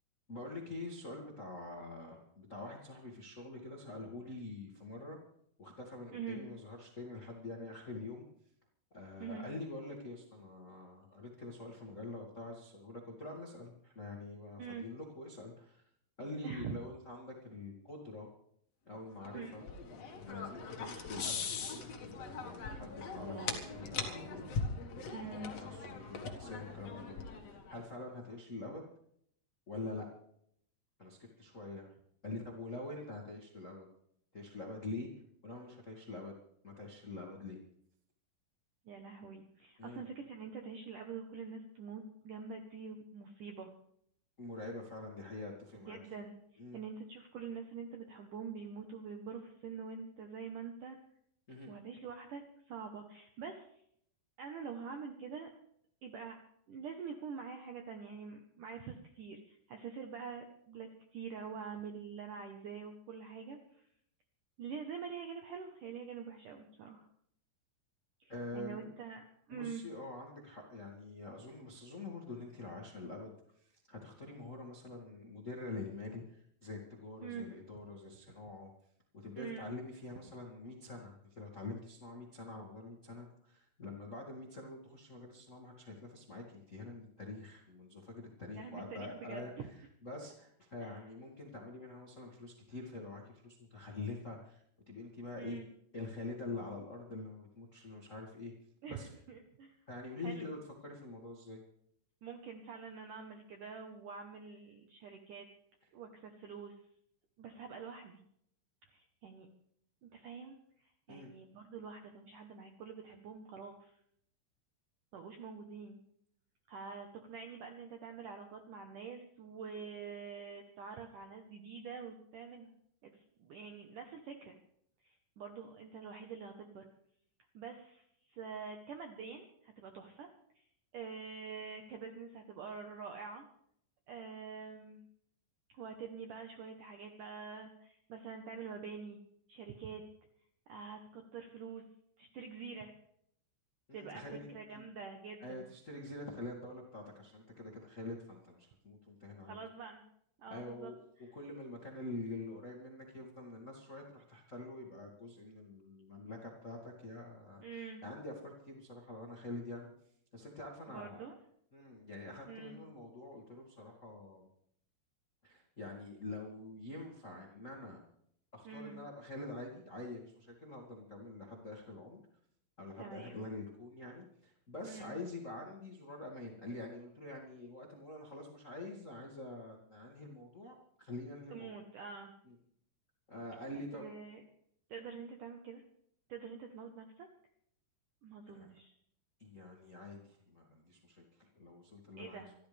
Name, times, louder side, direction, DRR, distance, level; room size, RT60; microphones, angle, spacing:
voice 1, 0.3-5.2 5.6-8.2 8.9-15.8 16.2-18.3 18.8-19.6 20.2-21.5 22.4-25.3 25.6-28.8 29.7-30.1 31.0-31.9 32.2-33.9 34.3-35.1 35.4-36.4 36.6-37.6 39.8-40.0 44.4-46.0 46.6-46.8 51.5-51.7 68.3-68.9 69.5-78.7 79.1-89.5 90.0-95.6 95.9-98.5 98.9-99.1 99.9-101.6 111.1-111.3 143.9-144.9 145.4-149.6 150.5-159.9 160.3-161.3 161.7-164.4 165.4-168.0 168.5-172.2 172.8-181.7 182.4-182.5 183.3-184.1 188.5-188.7 189.4-192.5, left 2 dB, 75° left, 0 dB, 0.7 m, -46 dB
voice 2, 6.1-6.4 9.2-9.5 14.6-14.9 16.4-16.7 19.3-19.6 23.2-23.6 25.1-25.5 38.9-43.7 45.7-51.0 51.7-53.7 54.4-55.5 56.0-56.4 56.7-63.9 64.6-67.1 68.2-69.8 77.2-77.5 79.4-79.7 88.5-89.5 90.8-91.0 95.4-95.7 98.8-99.8 100.2-100.5 102.2-105.5 105.9-106.8 107.4-108.3 108.9-109.5 110.0-114.0 115.1-116.0 116.7-122.7 123.0-124.6 125.0-126.8 127.5-130.3 130.6-130.7 130.9-133.5 134.1-135.0 135.7-139.2 139.5-140.0 140.7-141.8 142.2-142.9 143.9-145.7 149.5-150.0 150.4-150.9 151.2-151.3 157.6-158.0 160.9-161.4 162.5-162.8 168.7-169.0 173.0-173.4 174.8-175.1 181.5-182.3 183.9-184.4 184.9-185.8 186.3-187.3 188.2-188.9 192.2-192.5, right 6 dB, 80° right, 4 dB, 1.8 m, -46 dB
sound 1, 19.2-27.8, left 5 dB, 60° left, 1.7 m, -41 dB
26.0 x 13.0 x 3.4 m, 0.68 s
omnidirectional pair, 5.4 m